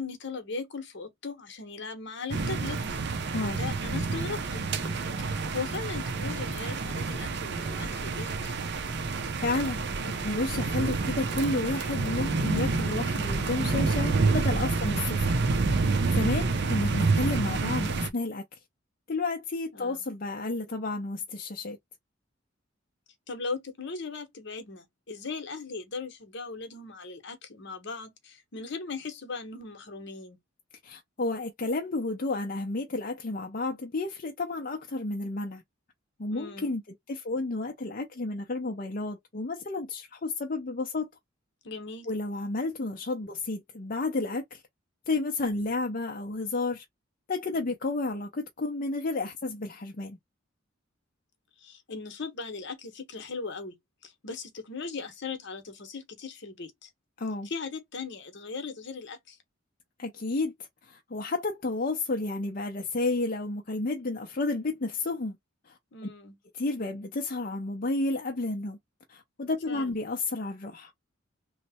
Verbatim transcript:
ابني طلب ياكل في أوضته عشان يلعب معاه على التابلت، إمم. وده أنا استغربته. هو فعلًا تطوير الجهاز عادات الأكل والمواعيد في البيت؟ فعلًا، بُص خلّي كده كل واحد ممكن ياكل لوحده قدّام شاشة بدل أصلًا السفرة. زمان كنا بنتكلم مع بعض أثناء الأكل، دلوقتي آه. التواصل بقى أقل طبعًا وسط الشاشات. طب لو التكنولوجيا بقى بتبعدنا، إزاي الأهل يقدروا يشجعوا ولادهم على الأكل مع بعض من غير ما يحسوا بقى إنهم محرومين؟ هو الكلام بهدوء عن أهمية الأكل مع بعض بيفرق طبعًا أكتر من المنع، إمم، وممكن تتفقوا إن وقت الأكل من غير موبايلات ومثلًا تشرحوا السبب ببساطة. جميل. ولو عملتوا نشاط بسيط بعد الأكل زي مثلا لعبة أو هزار، ده كده بيقوي علاقتكم من غير إحساس بالحرمان. النشاط بعد الأكل فكرة حلوة أوي، بس التكنولوجيا أثرت على تفاصيل كتير في البيت. اه في عادات تانية اتغيرت غير الأكل؟ أكيد، هو حتى التواصل يعني بقى رسايل أو مكالمات بين أفراد البيت نفسهم. إمم، كتير بقت بتسهر على الموبايل قبل النوم، وده طبعا فعلًا. بيأثر على الراحة.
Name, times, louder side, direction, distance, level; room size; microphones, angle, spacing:
voice 1, 0.0-3.0 3.4-4.6 5.5-8.5 14.8-15.3 19.7-20.0 23.3-30.4 36.3-36.8 41.6-42.1 51.6-53.8 54.0-56.9 57.4-59.4 65.9-66.4 69.7-69.9, left 4 dB, 60° left, 0.9 m, -38 dB
sound 1, 2.3-18.1, right 3 dB, 55° right, 0.6 m, -28 dB
voice 2, 9.4-9.8 10.1-15.3 15.6-18.4 19.1-21.8 30.8-35.6 36.2-36.8 37.1-41.1 42.1-44.6 45.1-46.8 47.3-50.2 57.2-57.5 60.0-60.5 60.8-65.4 65.6-65.8 66.6-68.8 69.1-70.9, left 2 dB, 45° left, 0.6 m, -31 dB
3.2 x 2.1 x 4.1 m
head